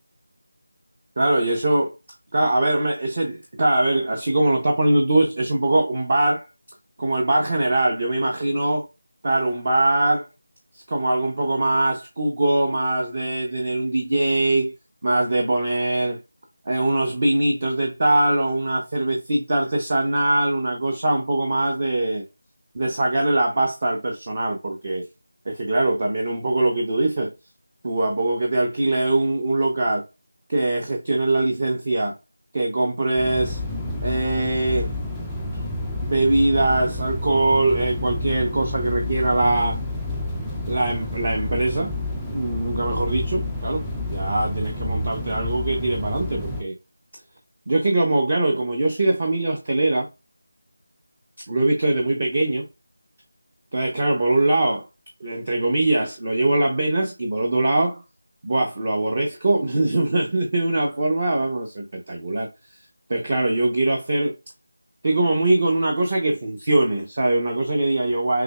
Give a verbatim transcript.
Claro, y eso, claro, a ver, hombre, ese, claro, a ver, así como lo estás poniendo tú, es, es un poco un bar, como el bar general. Yo me imagino, claro, un bar es como algo un poco más cuco, más de tener un D J, más de poner eh, unos vinitos de tal o una cervecita artesanal, una cosa un poco más de, de sacarle la pasta al personal, porque es que, claro, también un poco lo que tú dices, tú a poco que te alquiles un, un local que gestiones la licencia, que compres eh, bebidas, alcohol, eh, cualquier cosa que requiera la, la, em- la empresa, nunca mejor dicho, claro, ya tienes que montarte algo que tire para adelante, porque yo es que como, claro, como yo soy de familia hostelera, lo he visto desde muy pequeño, entonces, claro, por un lado, entre comillas, lo llevo en las venas y por otro lado, buah, lo aborrezco de una, de una forma, vamos, espectacular. Entonces, claro, yo quiero hacer, estoy como muy con una cosa que funcione, ¿sabes? Una cosa que diga yo, guay,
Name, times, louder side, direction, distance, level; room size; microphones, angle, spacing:
voice 1, 1.2-1.9 2.3-6.5 7.0-8.9 9.2-10.3 10.7-14.7 15.0-16.2 16.7-22.2 22.7-25.0 25.5-27.3 27.8-30.0 30.5-32.1 32.5-33.6 34.0-34.9 35.5-35.6 36.0-39.8 40.7-41.9 42.3-43.8 44.1-46.7 47.7-50.1 51.5-52.7 53.7-54.9 55.2-58.0 58.4-62.5 63.1-64.3 65.0-68.4, right 2 dB, 30° right, 0.7 m, -22 dB
sound 1, 33.2-46.6, left 1 dB, ahead, 0.3 m, -29 dB
5.9 x 2.9 x 2.2 m
figure-of-eight pair, 175°, 0 cm